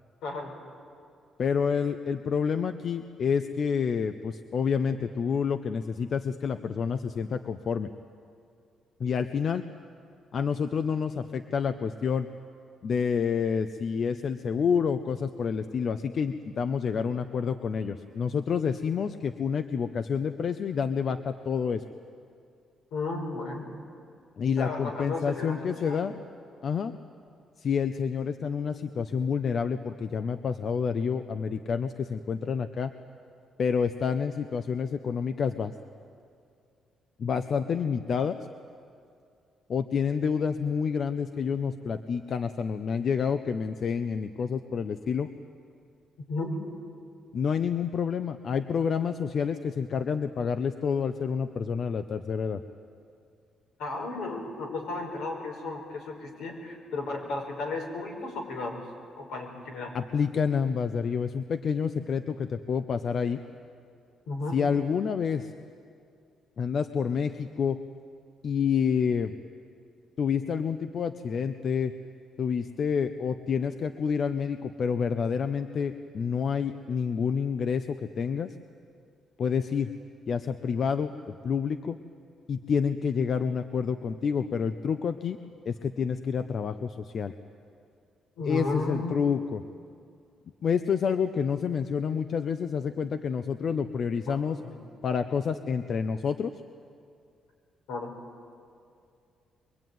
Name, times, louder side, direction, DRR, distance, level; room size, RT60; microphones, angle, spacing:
voice 1, 0.2-0.5 22.9-23.7 24.6-26.0 46.3-46.6 53.8-58.8 59.2-59.9 64.3-64.6 88.4-89.2 94.3-94.9 97.9-98.1, left 2 dB, 85° left, 1 dB, 5.5 m, -34 dB
voice 2, 1.4-7.9 9.0-9.6 10.3-12.3 12.8-21.8 24.4-26.1 26.6-27.0 27.6-32.9 33.6-35.7 37.2-38.4 39.7-45.3 47.3-52.6 59.9-63.4 64.5-65.5 66.6-67.8 68.4-69.4 70.2-71.9 72.4-78.5 79.4-79.9 80.3-82.0 82.5-85.4 85.7-87.3 88.5-89.6 90.6-94.6 95.0-96.5, left 6 dB, 55° left, 9 dB, 0.8 m, -28 dB
24.0 x 22.0 x 9.4 m, 2.4 s
cardioid pair, 90°, 0 cm